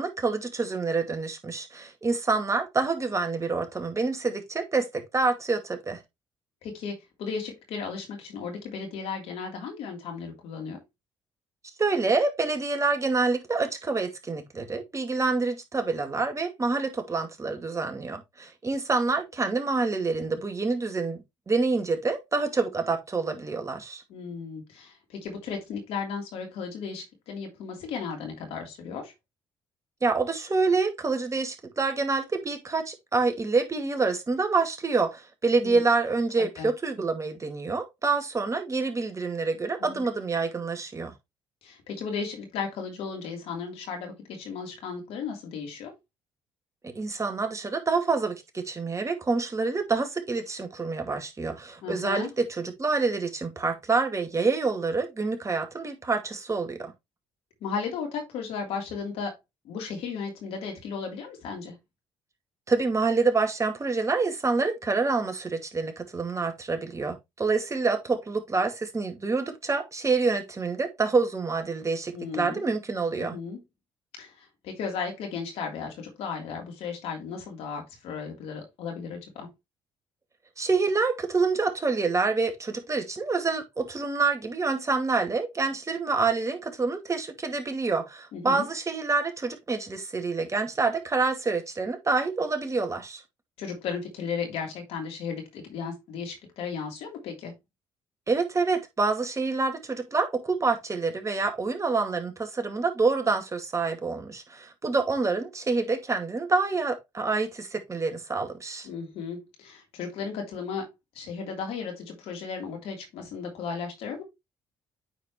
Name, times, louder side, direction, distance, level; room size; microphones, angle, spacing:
voice 1, 0.0-6.0 11.8-21.2 21.5-24.0 30.0-41.1 47.0-56.9 62.7-73.4 80.6-93.2 98.3-108.9, right 4 dB, 30° right, 2.3 m, -27 dB
voice 2, 6.6-10.8 24.1-29.1 35.6-35.8 36.4-36.7 39.8-40.0 41.6-45.9 51.8-52.3 57.6-59.4 59.6-61.7 72.1-72.6 73.2-73.6 74.2-79.5 88.3-88.6 93.6-97.5 108.8-110.9 111.1-114.2, left 5 dB, 70° left, 3.2 m, -35 dB
9.3 x 4.4 x 3.2 m
hypercardioid pair, 55°, 10 cm